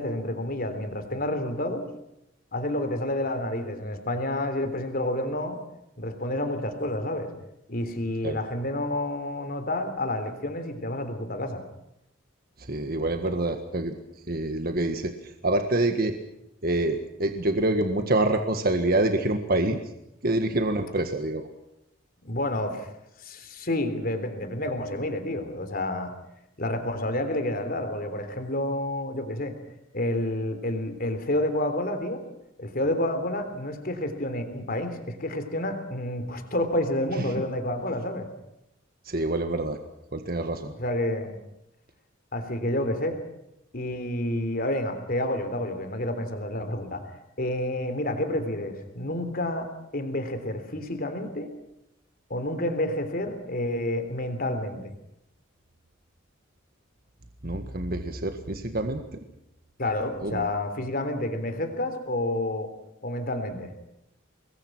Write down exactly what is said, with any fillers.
entre comillas, mientras tengas resultados, haces lo que te sale de las narices. En España, si eres presidente del gobierno, respondes a muchas cosas, ¿sabes? Y si sí. la gente no, no, no tal, a las elecciones y te vas a tu puta casa. Sí, igual es verdad lo que, eh, lo que dice. Aparte de que eh, yo creo que es mucha más responsabilidad dirigir un país que dirigir una empresa, digo. Bueno, sí, dep depende de cómo se mire, tío. O sea, la responsabilidad que le quieras dar. Porque, por ejemplo, yo qué sé, el, el, el C E O de Coca-Cola, tío, el C E O de Coca-Cola no es que gestione un país, es que gestiona pues, todos los países del mundo de donde hay Coca-Cola, ¿sabes? Sí, igual es verdad, igual tienes razón. O sea que, así que yo qué sé. Y, a ver, venga, te hago yo, te hago yo, que me he quedado pensando en la pregunta. Eh, mira, ¿qué prefieres? ¿Nunca envejecer físicamente o nunca envejecer eh, mentalmente? ¿Nunca envejecer físicamente? Claro, o sea, físicamente que envejezcas o, o mentalmente.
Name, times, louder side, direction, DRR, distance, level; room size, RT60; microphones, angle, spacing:
voice 1, 0.0-1.9 2.5-5.6 6.0-7.3 7.7-11.6 22.2-22.9 23.2-26.1 26.6-29.5 29.9-32.2 32.6-38.3 40.8-41.4 42.3-43.2 43.7-51.5 52.3-54.9 59.8-62.7 63.0-63.7, left 1 dB, 45° left, 8 dB, 3.4 m, -29 dB
voice 2, 12.6-13.9 14.3-16.2 16.6-19.8 20.2-21.5 39.0-39.8 40.1-40.7 57.4-59.0 60.2-60.4, right 2 dB, 50° right, 6 dB, 1.7 m, -26 dB
26.5 x 21.0 x 6.2 m, 0.84 s
head